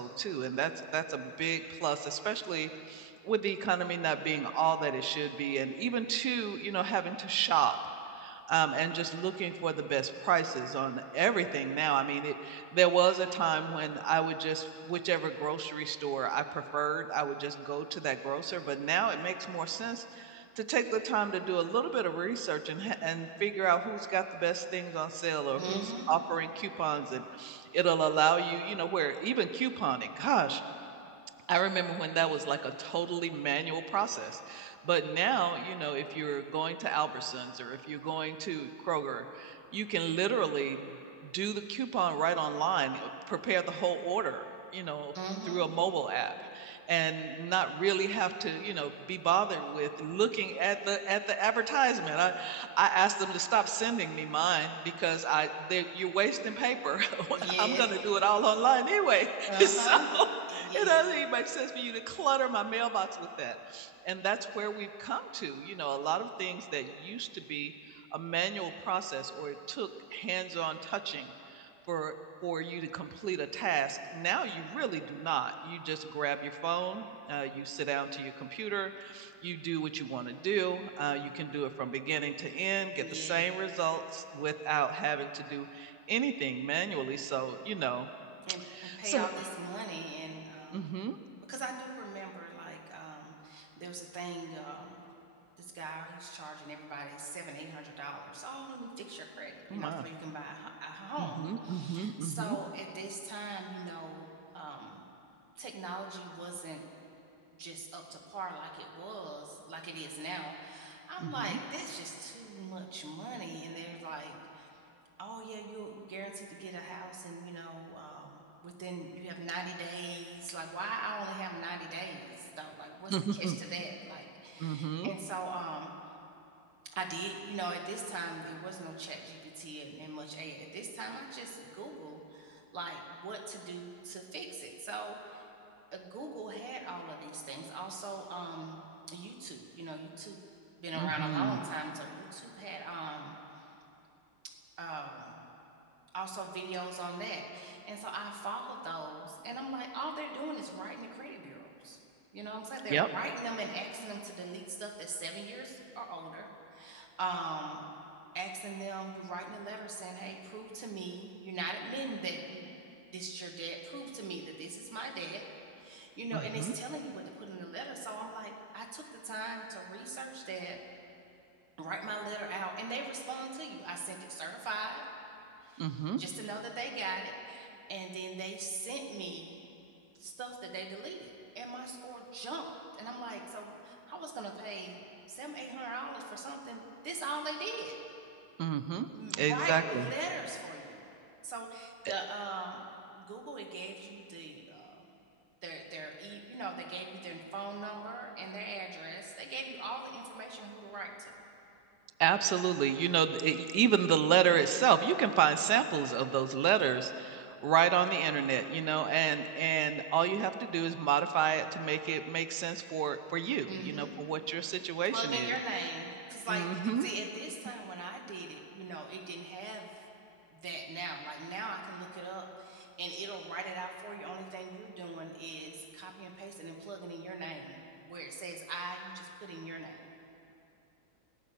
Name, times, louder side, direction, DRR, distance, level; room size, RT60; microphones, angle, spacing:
voice 1, 0.0-7.8 8.1-30.6 31.5-41.0 41.2-44.4 44.7-45.1 45.4-60.2 60.5-72.1 72.4-88.1 88.7-89.3 90.7-91.2 99.7-100.0 101.2-102.6 111.2-111.6 123.1-123.6 124.6-125.1 140.9-141.6 152.9-153.1 166.3-166.7 175.8-176.2 188.6-190.0 202.2-215.5 216.5-217.1, right 10 dB, 65° right, 11 dB, 1.2 m, -31 dB
voice 2, 25.5-26.1 45.1-45.6 57.3-57.8 59.5-60.1 60.5-61.0 82.9-83.5 88.5-90.9 91.5-95.0 95.6-105.0 105.6-106.8 107.6-114.7 115.2-125.9 127.0-135.5 135.9-138.8 139.1-140.4 140.8-143.7 144.8-145.4 146.1-152.0 152.3-157.8 158.3-162.7 163.1-165.4 165.8-170.8 171.8-175.0 175.6-179.6 180.2-182.7 183.0-188.0 189.1-191.1 191.4-192.8 193.1-195.1 195.6-201.4 213.7-214.2 215.1-219.9 220.5-227.8 228.1-230.2, right 4 dB, 90° right, 2 dB, 3.0 m, -41 dB
27.5 x 19.0 x 6.8 m, 2.8 s
omnidirectional pair, 2.3 m